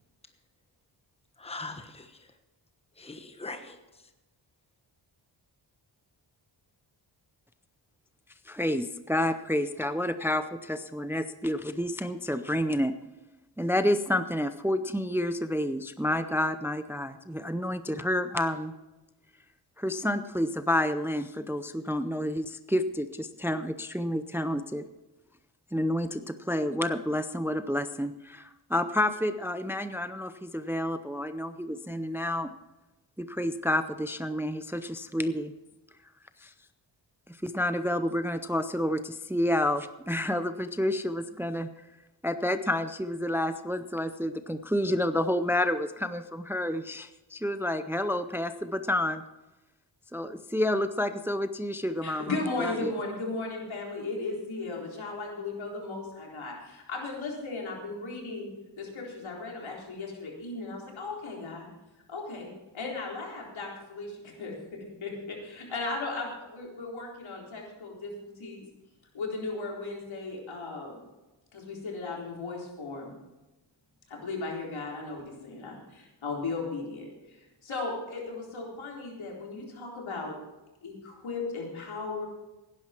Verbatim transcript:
Hallelujah. He reigns. Praise God, praise God. What a powerful testimony. That's beautiful. These saints are bringing it. And that is something at fourteen years of age. My God, my God. Anointed her. Um, her son plays the violin. For those who don't know, he's gifted, just talent, extremely talented and anointed to play. What a blessing, what a blessing. Uh, Prophet uh, Emmanuel, I don't know if he's available. I know he was in and out. We praise God for this young man. He's such a sweetie. If he's not available, we're going to toss it over to C L. Elder Patricia was going to, at that time, she was the last one. So I said the conclusion of the whole matter was coming from her. She was like, hello, pass the baton. So C L, looks like it's over to you, Sugar Mama. Good morning, good morning, good morning, family. It is C L, the childlike believer of the Most High God. I've been listening and I've been reading the scriptures. I read them actually yesterday evening. I was like, oh, okay, God. Okay. And I laughed, Doctor Felicia. And I don't, I, we're, we're working on technical difficulties with the New Word Wednesday um, because we send it out in voice form. I believe I hear God. I know what he's saying. I, I'll be obedient. So it, it was so funny that when you talk about equipped, empowered,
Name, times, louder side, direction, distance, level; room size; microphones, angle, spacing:
voice 1, 1.4-2.3 2.9-4.1, left 3 dB, 15° left, 1.2 m, -42 dB
voice 2, 8.5-12.9 13.6-18.7 19.8-24.8 25.7-32.5 33.2-35.5 36.4-36.5 37.3-41.7 42.2-49.2 50.1-52.9, left 1 dB, 5° right, 0.5 m, -29 dB
voice 3, 52.0-58.5 58.8-61.7 62.1-64.5 65.0-68.7 69.1-71.0 71.5-73.1 74.1-80.3 80.8-82.3, left 3 dB, 85° left, 4.1 m, -36 dB
17.0 x 10.5 x 4.5 m
wide cardioid pair, 110°, 46 cm